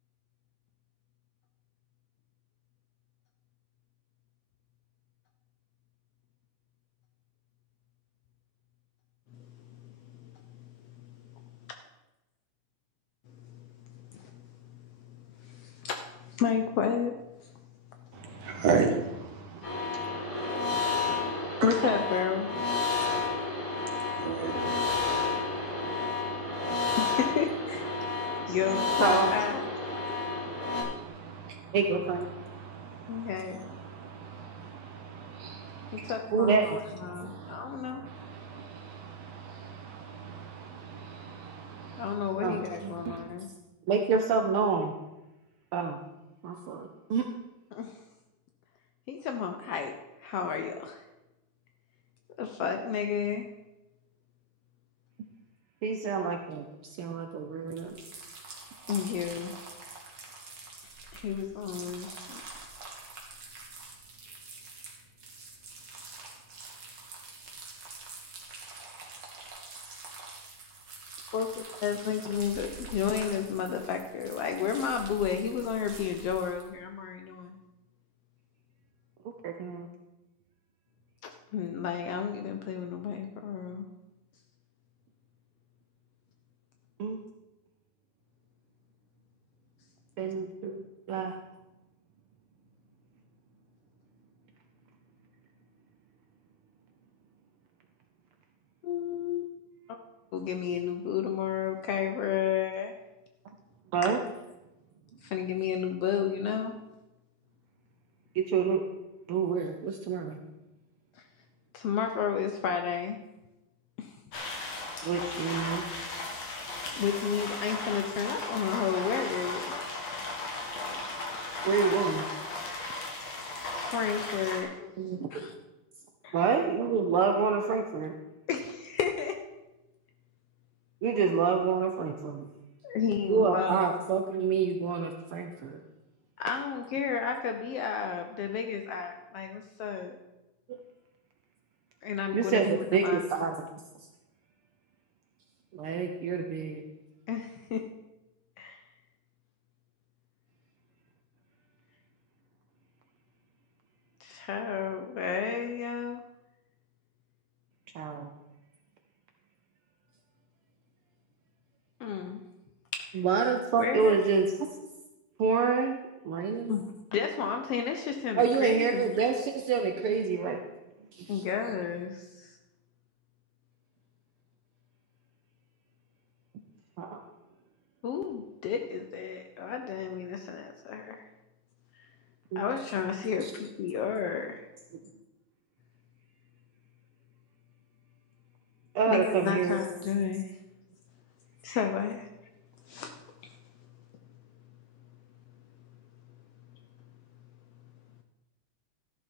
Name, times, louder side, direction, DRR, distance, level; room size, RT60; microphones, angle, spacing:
voice 1, 9.4-10.7 11.0-11.7 13.4-14.4 14.7-17.2 17.4-17.5 18.0-18.1 21.6-22.5 27.0-27.9 28.5-29.8 33.1-33.8 35.9-38.0 41.9-43.5 47.7-48.0 49.1-51.0 52.4-53.5 58.9-59.5 61.1-62.4 71.3-77.6 81.2-83.9 98.8-99.5 100.3-102.9 105.2-106.7 111.2-111.3 111.7-113.2 114.0-114.2 116.4-119.9 123.7-124.9 125.3-125.5 126.2-126.4 128.5-129.4 132.8-133.9 136.4-140.2 142.0-143.2 147.3-147.9 148.6-148.8 154.2-156.2 162.0-162.4 163.0-163.2 163.8-164.2 166.7-169.2 171.3-172.6 178.0-181.2 181.9-182.1 182.6-184.7 189.1-190.6 191.6-192.3 192.9-193.1 193.4-193.6, left 7 dB, 80° left, 6 dB, 1.3 m, -32 dB
voice 2, 18.1-43.2, right 5 dB, 60° right, 3 dB, 2.5 m, -38 dB
sound 1, 19.6-30.8, left 4 dB, 40° left, 5.8 m, -31 dB
voice 3, 29.0-29.3 31.7-32.3 36.3-36.8 42.4-42.9 43.9-44.9 45.7-46.0 46.4-47.2 55.8-58.0 79.2-79.9 87.0-87.2 90.2-90.8 91.1-91.3 103.9-104.2 108.3-108.8 109.3-110.4 115.0-115.9 121.6-122.3 125.0-125.5 126.3-128.1 131.0-132.4 133.3-135.8 142.3-143.5 145.7-146.8 157.9-158.3 163.1-164.5 165.4-166.0 166.2-166.7 168.4-170.6 171.1-171.4 177.0-177.2 182.5-182.7 183.4-183.5 188.9-189.8, right 5 dB, 85° right, 4 dB, 1.2 m, -28 dB
sound 2, 57.7-76.7, right 3 dB, 40° right, 2.4 m, -46 dB
sound 3, 114.3-124.6, left 2 dB, 55° left, 3.2 m, -36 dB
13.5 x 11.5 x 4.4 m, 1.0 s
omnidirectional pair, 3.6 m